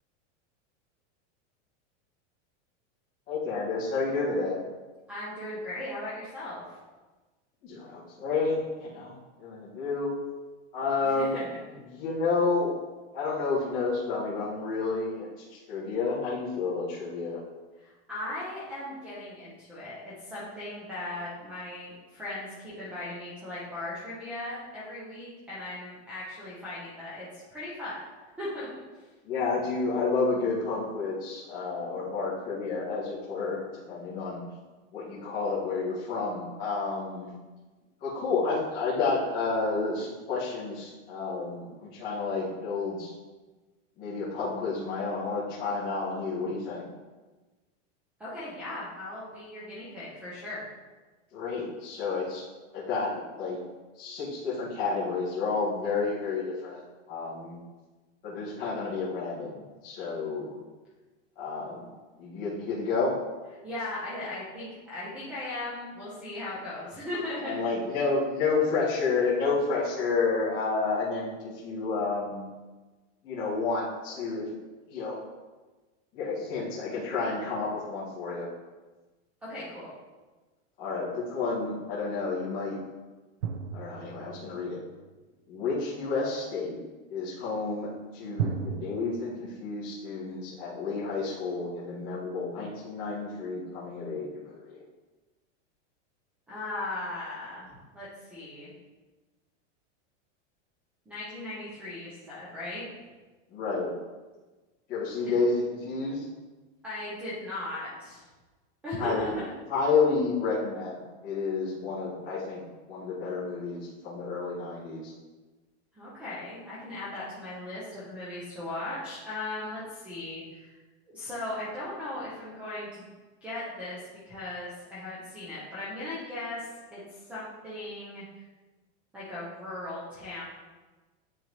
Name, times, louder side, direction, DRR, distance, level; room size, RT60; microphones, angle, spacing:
voice 1, 3.3-4.6 7.6-10.1 10.7-11.4 11.7-12.7 13.1-17.4 29.2-34.4 34.9-37.3 38.0-43.1 44.0-46.8 51.3-52.4 52.7-53.6 53.9-57.6 58.2-60.6 61.4-61.9 62.2-63.2 67.4-72.4 73.2-74.4 74.9-75.2 76.1-78.5 80.8-82.8 83.7-84.8 85.5-86.8 87.1-94.8 103.5-103.9 104.9-106.2 109.0-109.4 109.7-115.1, left 4 dB, 25° left, -11 dB, 1.8 m, -30 dB
voice 2, 5.1-6.6 11.0-11.5 17.8-28.0 28.4-28.7 48.2-50.6 63.6-67.6 79.4-79.9 96.5-98.7 101.1-102.8 105.2-105.3 106.8-108.2 108.8-109.3 116.0-120.7 121.1-123.1 123.4-127.0 127.3-128.2 129.1-130.4, left 2 dB, 5° right, -9 dB, 0.4 m, -38 dB
sound 1, 83.4-85.1 88.4-89.0, right 7 dB, 90° right, 0.6 m, -34 dB
9.9 x 3.8 x 3.2 m, 1.2 s
supercardioid pair, 180°, 36 cm